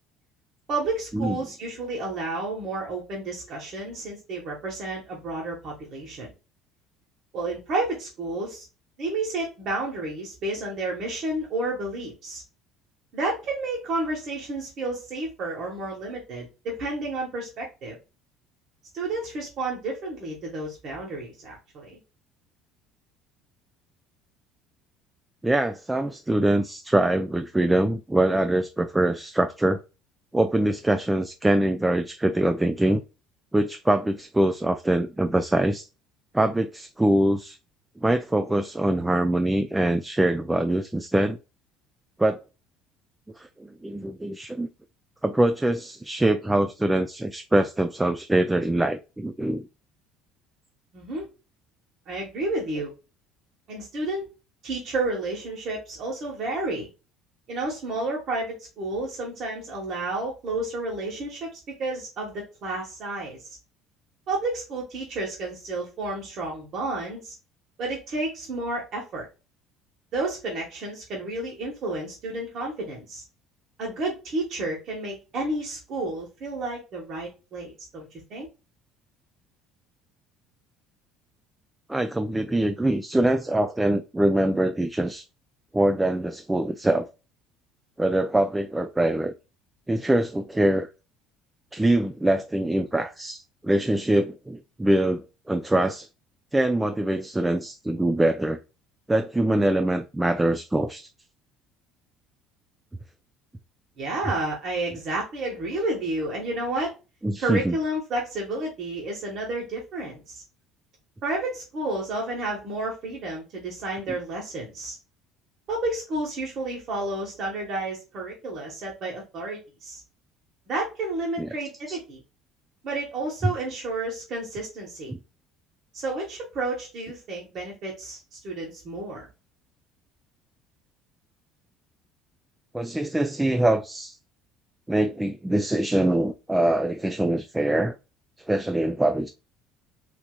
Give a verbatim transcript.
Public Mm. schools usually allow more open discussion since they represent a broader population. While in private schools, they may set boundaries based on their mission or beliefs. That can make conversations feel safer or more limited, depending on perspective. Students respond differently to those boundaries, actually. Yeah, some students thrive with freedom, while others prefer structure. Open discussions can encourage critical thinking, which public schools often emphasize. Public schools might focus on harmony and shared values instead, but approaches shape how students express themselves later in life. hmm I agree with you. And student teacher relationships also vary. You know, smaller private schools sometimes allow closer relationships because of the class size. Public school teachers can still form strong bonds, but it takes more effort. Those connections can really influence student confidence. A good teacher can make any school feel like the right place, don't you think? I completely agree. Students often remember teachers more than the school itself, whether public or private. Teachers who care leave lasting impacts. Relationship built on trust can motivate students to do better. That human element matters most. Yeah, I exactly agree with you. And you know what? Curriculum flexibility is another difference. Private schools often have more freedom to design their lessons. Public schools usually follow standardized curricula set by authorities. That can limit Yes. creativity, but it also ensures consistency. So, which approach do you think benefits students more? Consistency helps make the decision uh, education is fair, especially in public.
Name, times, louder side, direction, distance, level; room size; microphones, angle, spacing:
voice 1, 0.7-6.3 7.3-8.7 9.0-12.4 13.1-18.0 18.9-22.0 50.9-51.3 52.1-52.9 53.7-54.3 54.6-56.9 57.5-63.5 64.3-67.3 67.8-69.3 70.1-73.2 73.8-78.5 104.0-106.9 107.4-110.4 111.2-115.0 115.7-120.0 120.7-122.2 122.8-125.1 125.9-129.3, right 2 dB, 50° right, 1.2 m, -31 dB
voice 2, 25.4-29.8 30.3-33.0 33.5-35.9 36.3-37.6 38.0-41.4 42.2-42.4 43.4-44.7 45.2-49.7 81.9-85.2 85.7-87.1 88.0-89.3 89.9-90.9 91.7-96.1 96.5-98.6 99.1-101.1 107.2-107.7 121.4-121.5 121.9-122.0 123.4-123.5 125.1-125.2 132.7-134.2 134.9-138.0 138.5-139.3, right 1 dB, 10° right, 0.3 m, -23 dB
3.3 x 2.8 x 2.2 m
hypercardioid pair, 60°, 0 cm